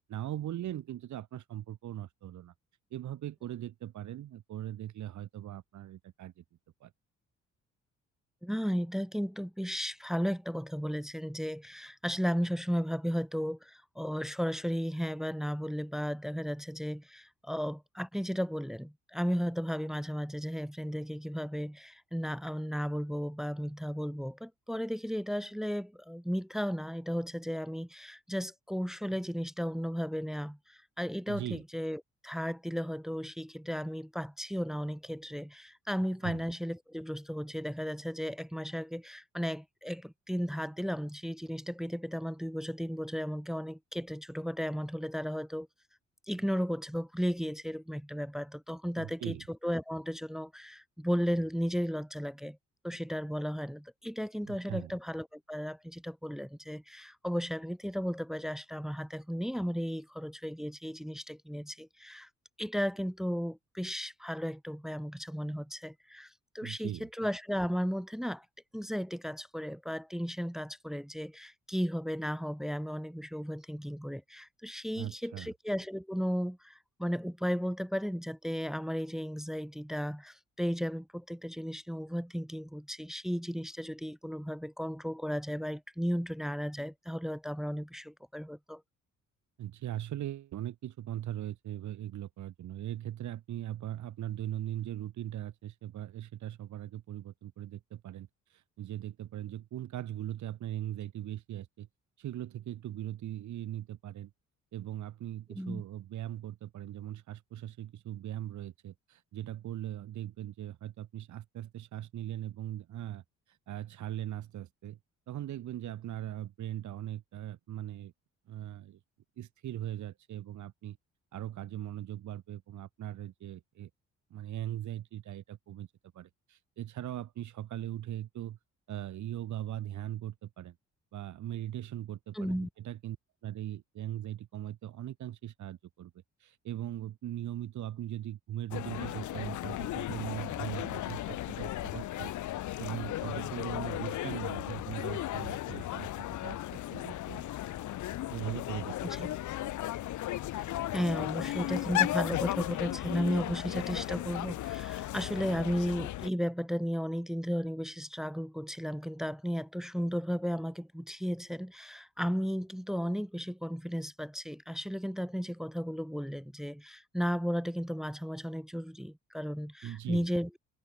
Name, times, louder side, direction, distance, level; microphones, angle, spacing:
voice 1, 0.1-2.5 2.9-6.4 6.8-6.9 31.3-31.6 36.2-36.4 49.0-49.5 54.5-54.9 66.6-67.1 74.9-75.5 89.6-101.9 102.2-104.3 104.7-113.2 113.7-115.0 115.3-118.1 118.5-119.0 119.4-121.0 121.3-123.9 124.3-125.9 126.1-128.6 128.9-130.8 131.1-133.2 133.4-136.1 136.4-146.1 146.4-147.7 148.3-149.4 169.8-170.2, right 12 dB, 70° right, 2.2 m, -40 dB
voice 2, 8.4-45.7 46.3-52.6 52.8-62.3 62.6-68.5 68.7-88.8 105.5-105.8 132.3-132.7 150.6-150.7 150.9-170.5, equal, ahead, 0.4 m, -35 dB
sound 1, 138.7-156.3, left 14 dB, 75° left, 1.1 m, -35 dB
cardioid pair, 90°, 30 cm